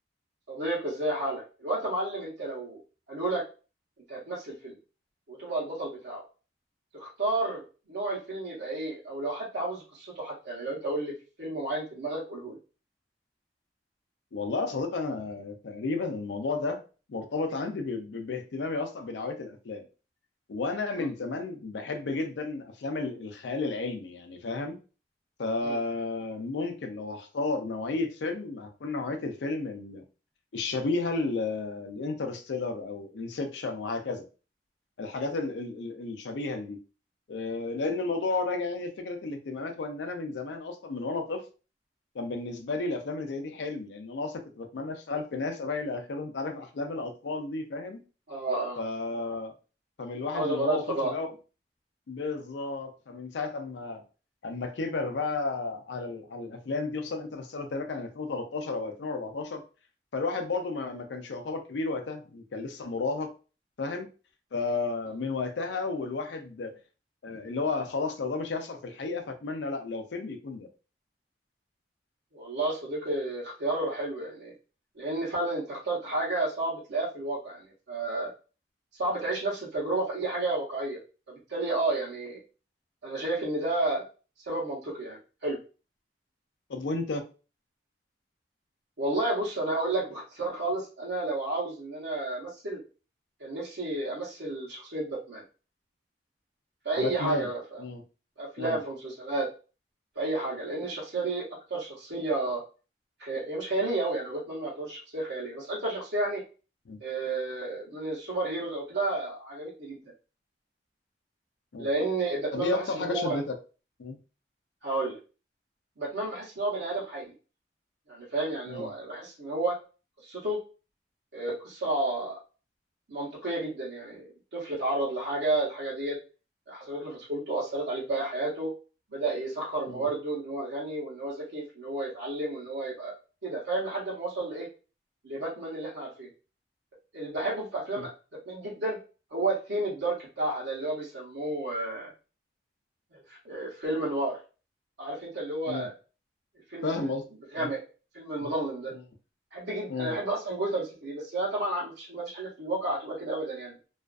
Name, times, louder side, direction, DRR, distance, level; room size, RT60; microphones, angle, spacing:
voice 1, 0.5-2.8 3.1-3.4 4.1-4.7 5.3-6.2 6.9-7.6 7.9-11.1 11.4-12.6 25.6-25.8 48.3-48.8 50.3-51.1 72.3-74.5 75.0-78.3 79.0-81.0 81.3-82.4 83.0-84.1 84.4-85.6 89.0-92.8 93.4-95.4 96.8-97.6 98.4-99.5 100.1-102.6 103.2-106.4 107.0-110.0 111.8-113.4 114.8-115.2 116.0-117.2 118.1-119.7 120.2-120.6 121.3-122.4 123.1-126.2 126.7-128.7 129.1-133.1 133.4-134.7 135.2-136.3 137.1-138.1 138.5-139.0 139.3-142.1 143.1-144.4 145.0-145.9 146.7-147.1 147.5-147.8 148.1-148.9 149.5-153.8, right 2 dB, 80° right, -6 dB, 0.8 m, -31 dB
voice 2, 14.3-16.8 17.1-19.9 20.5-24.8 25.4-30.0 30.5-34.3 35.0-36.8 37.3-41.5 42.1-48.0 48.8-49.5 50.0-51.3 52.1-54.0 54.4-59.6 60.1-63.3 63.8-64.1 64.5-66.7 67.2-70.7 86.7-87.2 97.0-97.5 97.8-98.0 98.6-98.8 106.9-107.0 111.7-111.9 112.5-113.6 114.0-114.2 118.7-118.9 129.9-130.1 138.0-138.1 145.7-145.9 146.8-147.2 147.6-147.7 148.4-148.5 148.9-149.0 149.9-150.2, left 3 dB, 85° left, 7 dB, 0.5 m, -32 dB
2.4 x 2.3 x 2.3 m, 0.34 s
head